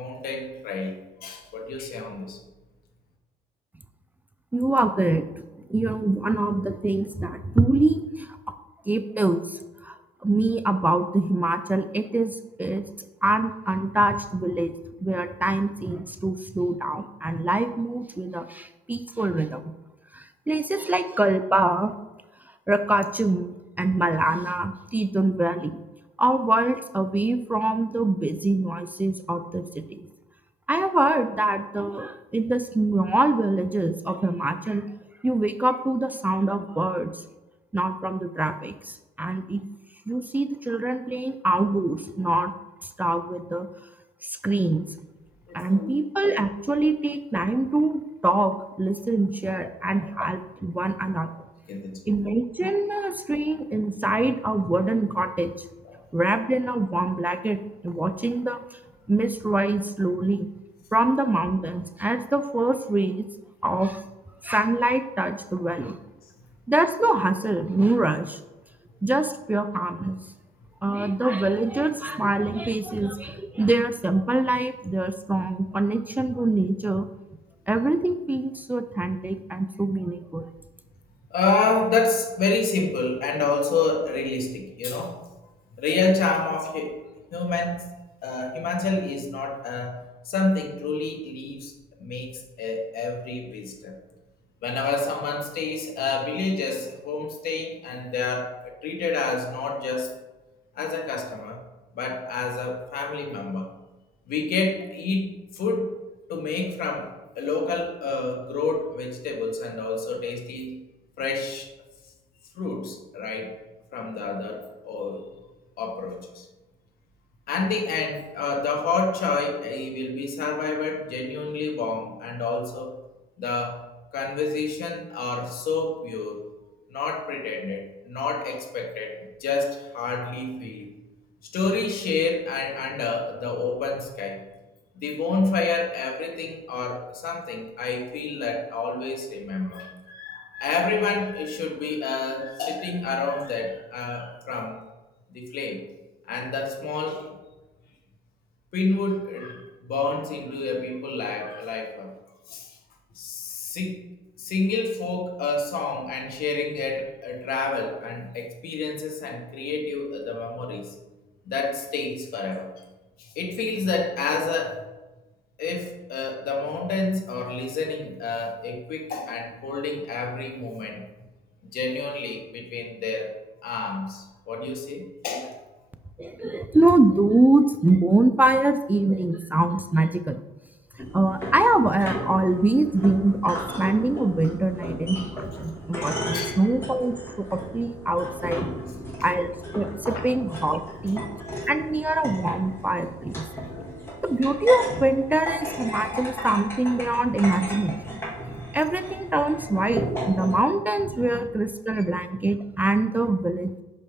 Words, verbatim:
mountain ride. What do you say on this? You are correct. You know, one of the things that truly captivates me about the Himachal, it is its un- untouched village where time seems to slow down and life moves with a peaceful rhythm. Places like Kalpa, Rakachum, and Malana, Tetun Valley are worlds away from the busy noises of the cities. I have heard that the, in the small villages of Himachal, you wake up to the sound of birds, not from the traffics. And if you see the children playing outdoors, not stuck with the screens. And people actually take time to talk, listen, share, and help one another. Imagine uh, staying inside a wooden cottage, wrapped in a warm blanket, watching the mist rise slowly from the mountains as the first rays of sunlight touch the valley. There's no hustle, no rush, just pure calmness. Uh, the villagers' smiling faces, their simple life, their strong connection to nature, everything feels so authentic and so meaningful. Uh, that's very simple and also realistic, you know. Real charm of hu- humans, uh, Himachal is not uh, something truly leaves makes uh, every visitor. Whenever someone stays uh, villages homestaying and they are treated as not just as a customer but as a family member. We get eat food to make from local uh, growed vegetables and also tasty fresh fruits right from the other uh, approaches. And the end, uh, the hot chai uh, will be survived genuinely warm, and also the conversation are so pure, not pretended, not expected, just hardly feeling. Stories share and under the open sky. The bonfire, everything or something I feel that always remember. Everyone should be uh, sitting around that uh, from the flame and the small Pinwood uh, bonds into a people life. life uh, sing, single folk uh, song and sharing it uh, travel and experiences and creative uh, the memories that stays forever. It feels that as a if uh, the mountains are listening uh, a quick and holding every moment genuinely between their arms. What do you say? You know, those bonfires evening sounds magical. Uh, I have uh, always dreamed of spending a winter night in Himachal, watching snow fall softly outside while sip- sipping hot tea and near a warm fireplace. The beauty of winter is Himachal is something beyond imagination. Everything turns white. The mountains wear crystal blanket and the village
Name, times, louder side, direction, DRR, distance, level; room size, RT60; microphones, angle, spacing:
voice 1, 0.0-2.4 45.5-45.9 49.6-49.7 50.0-50.1 51.7-52.2 81.3-85.2 85.8-87.0 87.3-87.8 88.2-91.7 92.0-93.9 94.6-100.1 100.7-101.6 101.9-103.7 104.3-106.0 106.3-110.8 111.2-111.7 112.5-113.5 113.9-115.3 115.8-116.5 117.5-123.0 123.4-123.8 124.1-126.5 126.9-131.0 131.5-134.4 135.0-144.8 145.3-145.8 146.3-147.3 148.7-152.1 152.5-152.8 153.1-154.0 154.4-160.9 161.5-162.7 163.2-164.8 165.6-171.0 171.7-173.3 173.6-175.5 185.7-186.1 186.3-186.6 188.9-189.0 190.1-190.2 193.5-194.2 201.2-201.3 201.9-202.0, left 4 dB, 60° left, 3 dB, 1.2 m, -28 dB
voice 2, 4.5-5.4 5.7-8.4 8.9-10.0 10.2-12.8 13.2-14.7 15.0-19.6 20.1-21.9 22.7-23.5 23.8-25.7 26.2-30.1 30.7-34.8 35.2-37.2 37.7-39.7 40.1-42.5 42.8-43.7 44.2-44.8 45.5-51.3 52.1-55.5 56.1-57.6 57.8-58.8 59.1-60.5 60.9-63.3 63.6-64.0 64.4-66.0 66.7-68.4 69.0-70.2 70.8-77.0 77.7-80.4 176.2-180.4 181.1-188.7 189.2-191.2 191.7-193.5 194.2-198.0 198.7-203.8, right 2 dB, 10° right, 9 dB, 0.3 m, -24 dB
sound 1, 181.0-200.6, equal, 15° left, 1.8 m, -34 dB
6.1 x 5.4 x 3.4 m, 1.1 s
cardioid pair, 110°, 17 cm